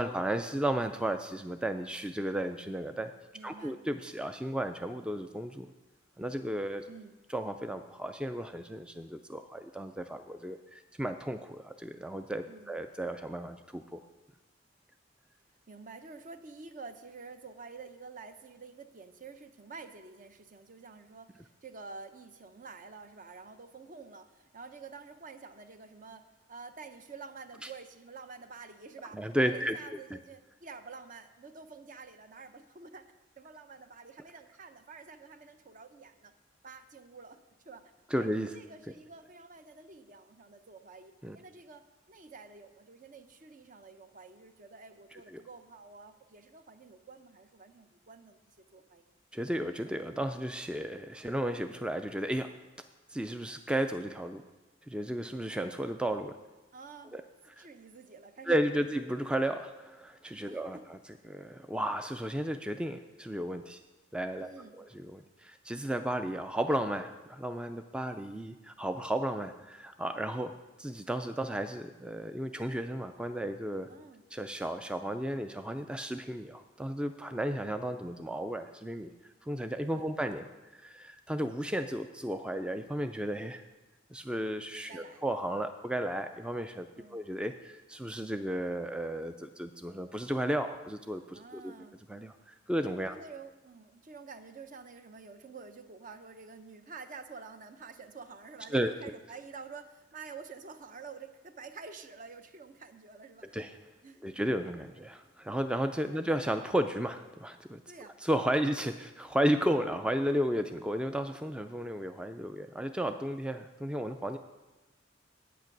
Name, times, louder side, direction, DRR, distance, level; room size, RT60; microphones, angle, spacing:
voice 1, 0.0-3.1 3.4-5.7 6.2-6.8 7.3-14.0 27.6-27.7 29.1-29.8 38.1-38.5 41.2-41.4 45.3-45.4 49.3-52.5 53.1-54.4 54.9-56.4 57.1-57.2 57.6-57.7 58.5-61.0 61.3-63.8 64.1-64.5 64.8-70.5 70.8-73.9 74.3-79.1 79.4-83.6 84.1-91.7 92.1-93.2 98.7-98.9 103.5-103.7 104.2-107.8 108.2-114.4, right 1 dB, 5° right, 7 dB, 0.3 m, -33 dB
voice 2, 3.3-3.8 6.9-7.2 12.5-12.8 15.7-36.3 36.6-37.9 38.2-49.2 56.7-57.2 57.6-58.9 60.5-60.8 64.4-64.9 73.9-74.2 79.9-80.2 84.9-85.3 87.0-87.2 91.3-92.0 92.7-92.8 93.1-103.6 104.0-104.4 106.1-106.3 107.9-108.2, right 4 dB, 45° right, 10 dB, 0.6 m, -49 dB
9.3 x 8.4 x 5.9 m, 1.1 s
head